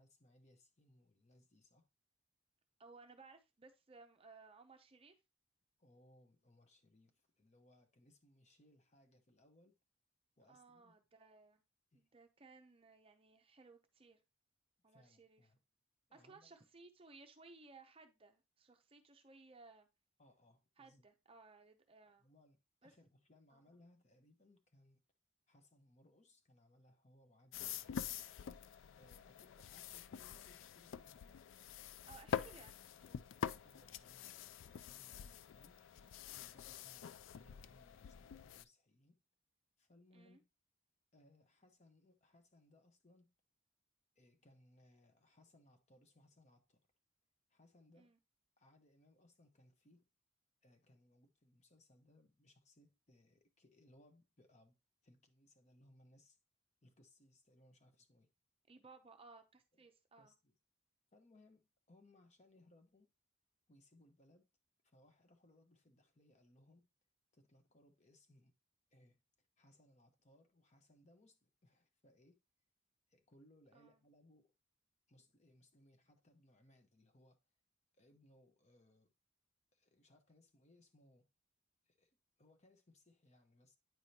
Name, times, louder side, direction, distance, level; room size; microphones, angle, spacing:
voice 1, 0.0-1.9 5.8-9.7 10.4-11.0 11.9-12.0 14.9-15.6 16.1-16.6 20.2-21.1 22.1-25.0 25.5-28.1 29.0-31.3 33.6-35.8 36.3-39.2 39.8-40.5 41.1-43.3 44.1-46.8 47.5-48.1 48.6-50.1 50.6-56.4 56.8-58.3 59.7-59.8 60.2-60.5 61.1-63.1 63.7-64.5 64.8-66.9 67.3-68.5 68.9-69.2 69.6-72.4 73.1-74.5 75.1-77.4 77.9-79.1 79.7-81.3 81.8-83.8, left 1 dB, 35° left, 0.9 m, -68 dB
voice 2, 2.8-5.2 10.5-11.6 11.9-14.2 14.8-15.5 16.1-19.9 20.8-22.3 22.8-22.9 23.5-23.6 32.1-33.2 40.1-40.4 48.0-48.2 58.7-60.3 73.7-74.0, right 4 dB, 30° right, 0.6 m, -61 dB
sound 1, 27.5-38.6, left 8 dB, 70° left, 0.3 m, -46 dB
9.0 x 4.9 x 2.8 m
head